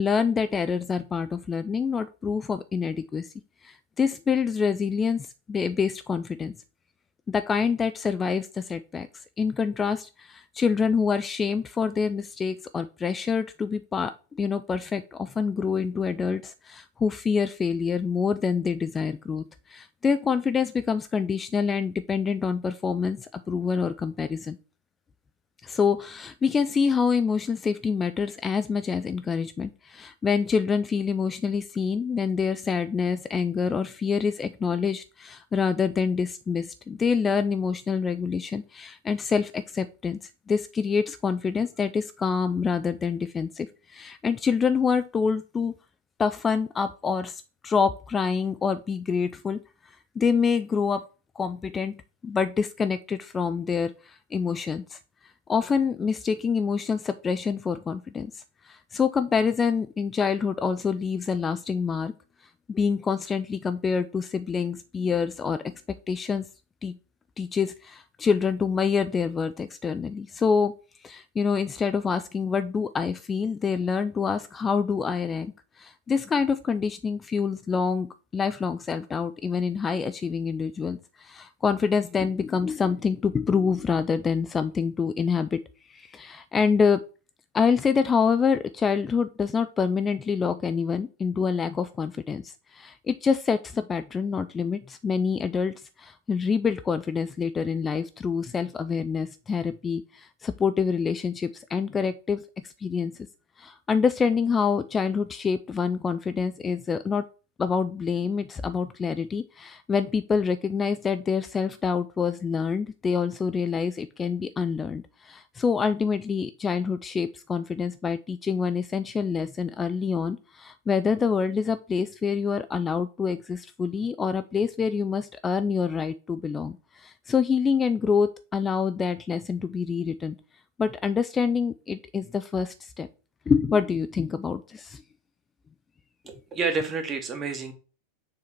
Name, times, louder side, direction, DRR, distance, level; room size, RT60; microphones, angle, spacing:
voice 1, 0.0-3.3 3.6-6.5 7.3-9.1 9.4-24.6 25.6-45.7 46.2-51.1 51.4-51.9 52.2-55.0 55.5-62.1 62.7-66.4 66.8-67.0 67.4-70.7 71.0-85.6 85.9-87.0 87.5-103.1 103.6-107.2 107.6-130.4 130.8-133.1 133.5-135.0, left 6 dB, 20° left, 11 dB, 0.4 m, -26 dB
voice 2, 136.2-137.7, right 4 dB, 25° right, 6 dB, 1.5 m, -29 dB
6.8 x 3.6 x 4.4 m, 0.34 s
figure-of-eight pair, 90°, 0 cm